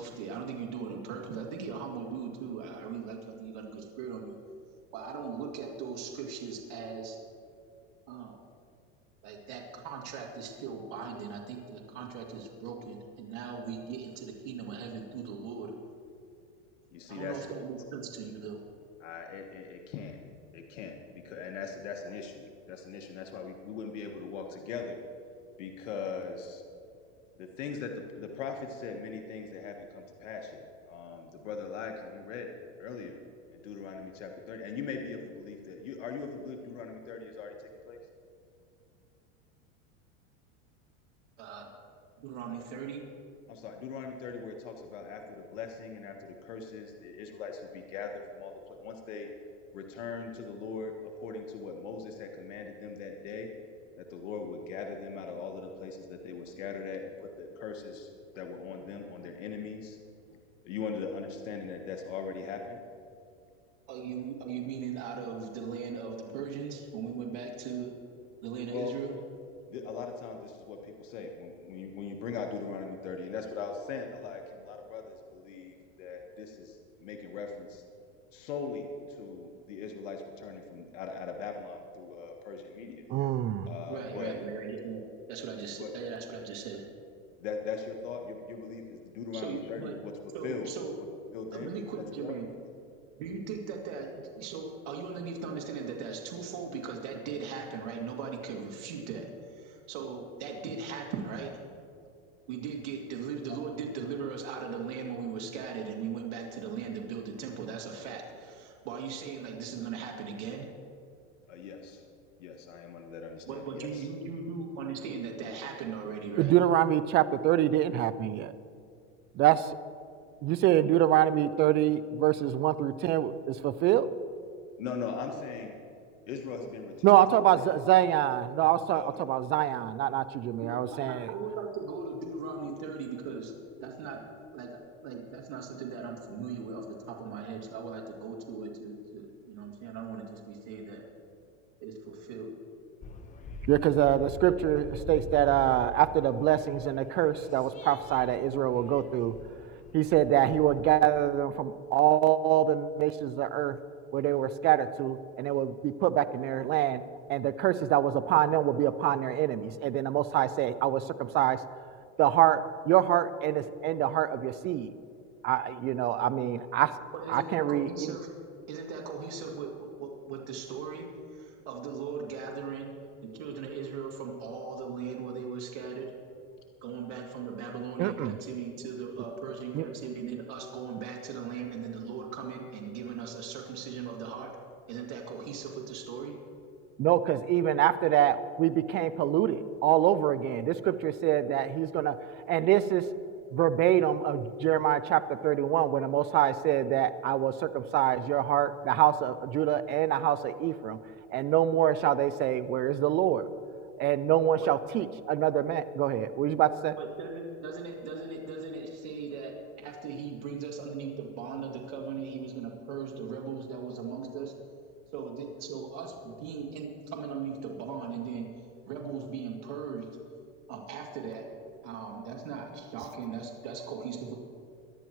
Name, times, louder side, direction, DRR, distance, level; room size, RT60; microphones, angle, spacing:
voice 1, 0.0-4.4 4.9-7.2 8.1-8.4 9.2-15.7 17.1-18.6 41.4-41.7 42.2-43.0 63.9-67.9 68.4-69.2 83.9-85.0 85.3-86.9 89.3-89.9 90.3-90.9 91.5-92.5 93.2-101.5 102.5-110.7 113.5-116.5 130.6-130.8 131.2-133.5 133.8-134.2 134.5-141.0 141.8-142.5 167.1-168.3 168.7-172.9 173.2-176.1 176.8-184.5 184.9-186.4 204.6-204.7 207.0-214.5 215.1-218.5 218.9-220.1 220.7-221.4 221.8-224.3, right 6 dB, 75° right, 0 dB, 2.4 m, -39 dB
voice 2, 16.9-17.5 19.0-20.2 20.5-25.0 25.6-26.6 27.4-32.5 32.8-33.2 33.5-38.0 43.5-49.3 49.7-53.5 53.9-58.1 58.3-60.0 60.3-60.4 60.6-62.8 68.7-68.9 69.7-77.8 78.3-83.1 83.7-84.4 85.8-85.9 87.4-90.7 91.3-92.4 103.4-103.6 111.5-112.0 112.4-114.1 124.8-125.8 126.3-127.2 127.5-127.6 128.9-129.1, left 5 dB, 85° left, 3 dB, 1.4 m, -40 dB
voice 3, 83.1-83.7 116.4-118.5 119.4-119.7 120.4-124.1 127.0-131.3 143.7-149.3 149.9-153.8 154.1-157.0 157.3-161.6 162.2-164.9 165.4-166.9 167.3-168.2 178.0-178.4 179.7-179.9 187.0-192.1 192.5-193.0 193.5-201.0 201.3-203.5 204.0-207.0, right 13 dB, 30° right, 16 dB, 0.4 m, -25 dB
sound 1, 143.0-150.9, left 2 dB, 20° left, 1.1 m, -44 dB
23.5 x 11.5 x 3.1 m, 2.4 s
supercardioid pair, 135°, 36 cm